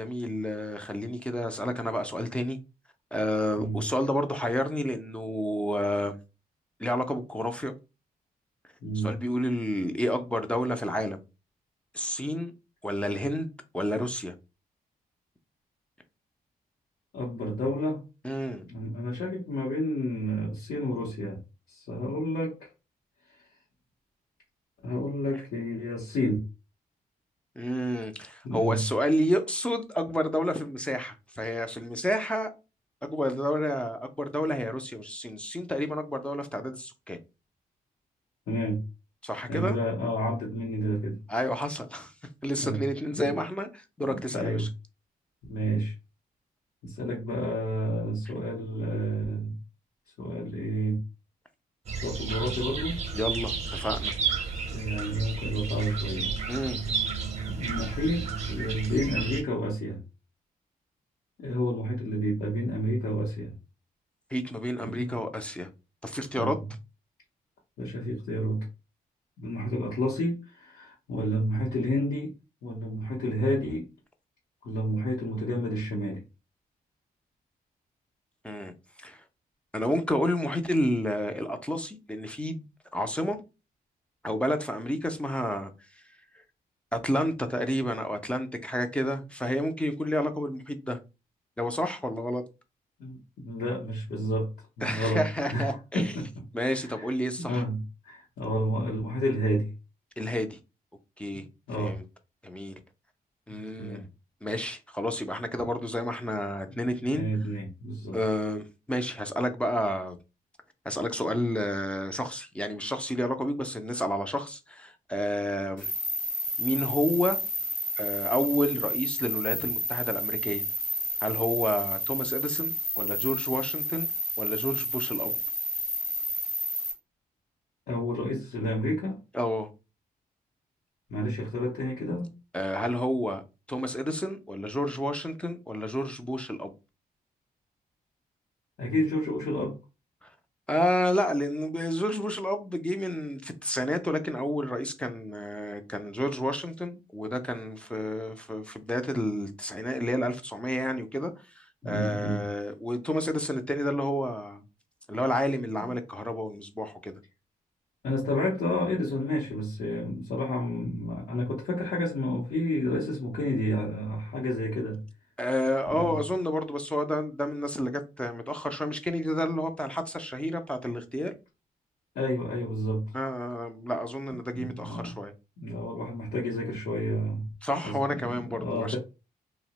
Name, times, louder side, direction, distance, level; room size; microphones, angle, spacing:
voice 1, 0.0-2.6 3.1-6.2 6.8-7.7 9.0-11.2 11.9-12.5 12.8-14.3 18.2-18.7 27.6-32.5 33.0-37.2 39.2-39.8 41.3-42.1 42.4-44.7 53.1-54.1 56.5-56.8 64.3-65.7 66.0-66.6 78.4-78.7 79.0-79.2 79.7-82.6 82.9-83.4 84.2-85.7 86.9-91.0 91.6-92.4 94.8-96.1 96.5-97.6 100.2-100.6 101.2-101.4 101.8-102.0 102.4-102.8 103.5-104.0 104.4-107.2 108.1-110.2 110.9-115.9 116.6-117.4 118.0-120.6 121.2-124.1 124.4-125.4 129.3-129.7 132.5-133.4 133.7-136.7 140.2-140.3 140.7-154.6 155.1-157.1 165.4-171.3 173.1-175.3 177.6-179.0, equal, 5° left, 0.3 m, -30 dB
voice 2, 8.8-9.1 17.1-18.0 18.6-21.4 21.7-22.7 24.8-26.4 28.4-28.8 38.5-38.8 39.5-41.2 42.6-42.8 43.1-43.3 44.1-44.7 45.5-45.9 46.8-49.6 50.2-51.0 52.0-53.0 54.5-56.3 57.5-60.0 61.4-63.6 64.8-65.1 66.3-66.5 67.8-68.7 69.4-72.3 72.6-73.9 74.6-76.2 93.0-93.2 93.4-94.5 94.8-95.2 95.5-96.3 96.6-97.1 97.4-99.7 101.3-102.0 103.5-104.1 107.1-108.2 127.9-129.2 131.1-132.3 138.8-139.7 151.8-152.4 155.8-155.9 158.0-165.0 165.9-166.2 172.1-173.0 174.5-175.2 175.6-177.5 177.8-179.0, equal, 80° left, 0.7 m, -30 dB
(Raw) Birds, 51.9-59.4, right 5 dB, 45° right, 0.6 m, -32 dB
sound 1, 115.8-126.9, equal, 55° left, 1.0 m, -31 dB
2.7 x 2.0 x 2.8 m
wide cardioid pair, 140°, 16 cm